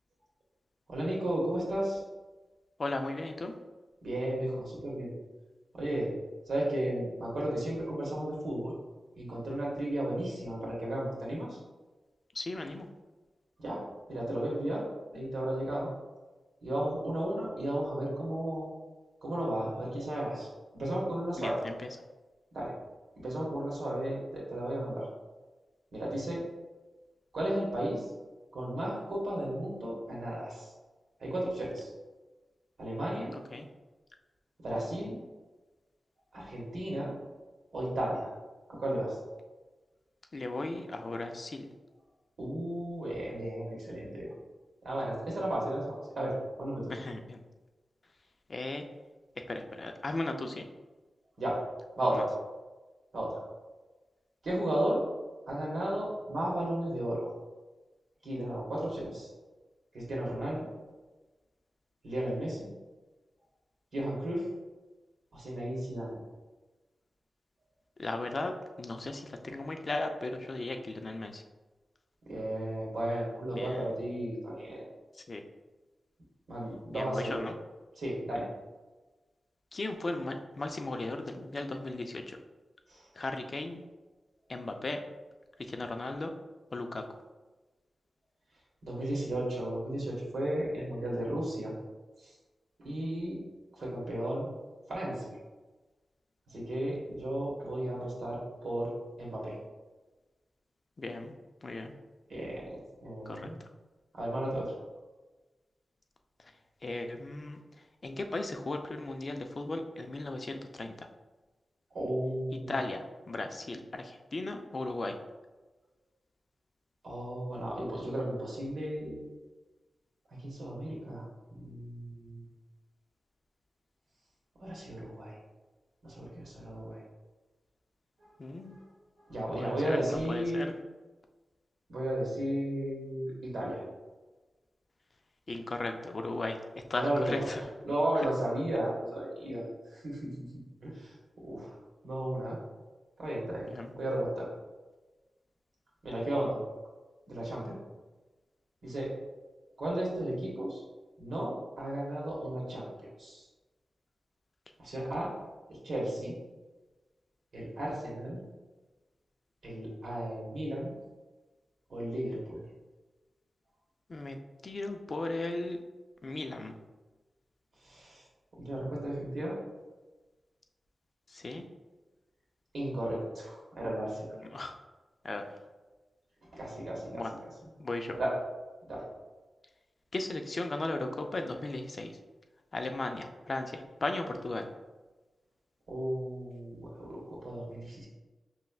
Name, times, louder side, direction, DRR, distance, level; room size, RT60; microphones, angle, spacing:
voice 1, 0.9-2.0 4.0-5.1 5.7-6.1 6.5-8.7 9.2-11.6 13.6-13.8 14.1-14.9 15.1-15.9 16.6-18.7 19.2-20.5 20.7-21.6 22.5-22.7 23.2-25.1 25.9-26.4 27.3-28.1 28.5-30.7 31.2-31.9 32.8-33.3 34.6-35.2 36.3-37.1 37.7-38.3 38.7-39.2 42.4-44.3 44.8-46.3 46.6-46.9 51.4-51.6 52.0-52.3 53.1-53.4 54.4-55.0 55.5-57.3 58.2-59.3 59.9-60.7 62.0-62.7 63.9-64.4 65.3-66.2 72.3-74.8 76.5-77.4 78.0-78.5 82.9-83.1 88.8-91.7 92.2-92.3 92.8-93.4 93.8-94.5 94.9-95.4 96.5-98.9 99.2-99.5 102.3-102.7 103.0-103.6 104.1-104.7 111.9-112.7 117.0-119.2 120.4-121.2 121.5-122.4 124.6-125.4 126.0-127.0 128.7-128.8 129.3-130.7 131.9-133.8 137.0-137.4 137.8-139.6 139.9-140.5 140.8-141.1 141.4-141.7 142.0-142.6 143.2-143.7 143.9-144.5 146.0-146.5 147.3-147.8 148.8-149.1 149.8-150.8 151.2-152.9 153.2-153.4 154.8-155.3 155.7-156.3 157.5-158.4 159.6-160.9 161.9-162.6 167.8-168.2 168.6-169.6 172.7-174.3 176.5-177.2 178.1-178.3 178.9-179.0 185.9-188.1, right 1 dB, 70° right, -4 dB, 1.3 m, -34 dB
voice 2, 2.8-3.5 12.3-12.9 21.4-21.8 33.3-33.7 40.3-41.7 46.9-47.4 48.5-48.8 49.5-50.7 52.1-52.2 68.0-71.4 73.5-73.8 75.2-75.4 76.9-77.5 79.7-82.4 83.2-83.8 84.5-85.0 85.6-86.3 86.7-87.1 101.0-101.3 101.6-101.9 103.3-103.5 106.8-107.6 108.0-111.1 112.7-115.2 128.4-128.8 129.5-130.7 135.5-136.6 136.9-137.6 143.7-143.9 164.1-164.4 164.6-165.8 166.2-166.7 171.3-171.6 174.5-174.8 175.2-175.4 177.1-177.3 177.8-178.2 180.1-182.2 182.7-184.7, left 2 dB, 40° left, 5 dB, 0.3 m, -36 dB
5.5 x 3.1 x 2.3 m, 1.2 s
wide cardioid pair, 150°, 0 cm